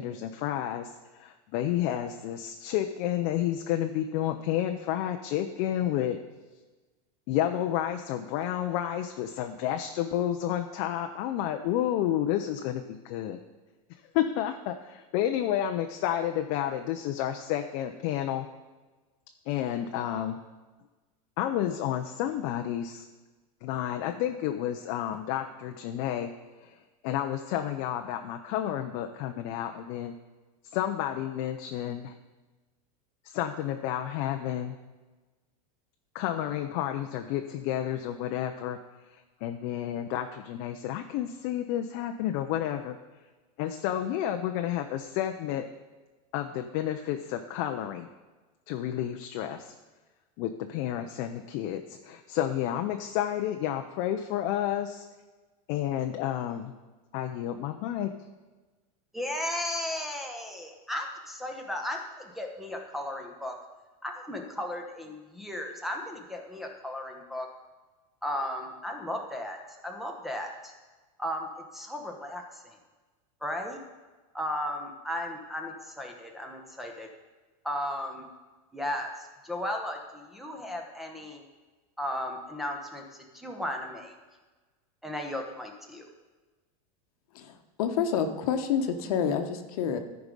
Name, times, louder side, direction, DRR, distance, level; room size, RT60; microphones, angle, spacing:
voice 1, 0.0-6.2 7.3-13.4 14.1-18.5 19.5-20.4 21.4-23.0 23.6-26.3 26.6-26.8 27.0-30.1 30.7-32.1 33.2-34.8 36.1-38.8 39.1-43.0 43.6-45.7 46.3-48.1 48.7-49.7 50.4-55.1 55.7-56.7 57.1-58.1, left 11 dB, 45° left, 6 dB, 0.5 m, -30 dB
voice 2, 59.1-63.5 64.0-67.5 68.2-69.6 69.8-70.7 71.2-72.8 73.4-73.8 74.3-77.1 77.6-78.3 78.7-81.4 82.0-84.1 85.0-86.1, left 1 dB, ahead, 2 dB, 0.8 m, -35 dB
voice 3, 87.3-90.0, left 7 dB, 75° left, 7 dB, 1.0 m, -28 dB
13.5 x 4.8 x 5.2 m, 1.2 s
supercardioid pair, 160°, 19 cm